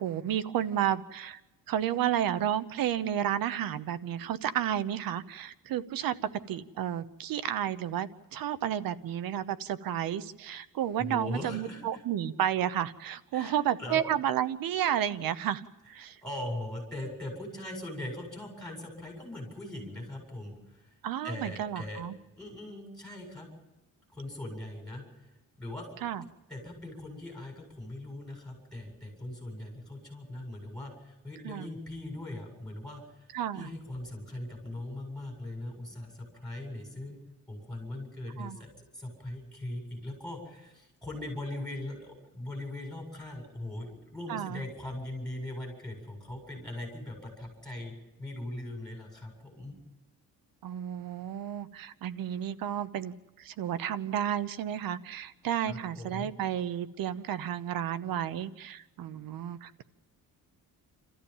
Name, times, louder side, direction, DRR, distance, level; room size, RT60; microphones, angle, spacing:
voice 1, 0.0-1.4 1.7-6.2 6.5-16.2 21.0-22.1 26.0-26.2 31.4-31.7 33.3-33.7 38.4-38.6 44.3-44.6 50.6-59.8, right 10 dB, 85° right, 14 dB, 1.0 m, -32 dB
voice 2, 11.0-12.0 13.3-14.0 16.2-21.0 21.2-22.0 22.4-23.5 24.1-25.0 25.6-26.0 26.5-33.3 33.5-37.2 37.5-49.8 55.7-56.3, left 1 dB, ahead, 1 dB, 7.7 m, -40 dB
28.5 x 14.0 x 7.3 m, 1.0 s
cardioid pair, 150°, 34 cm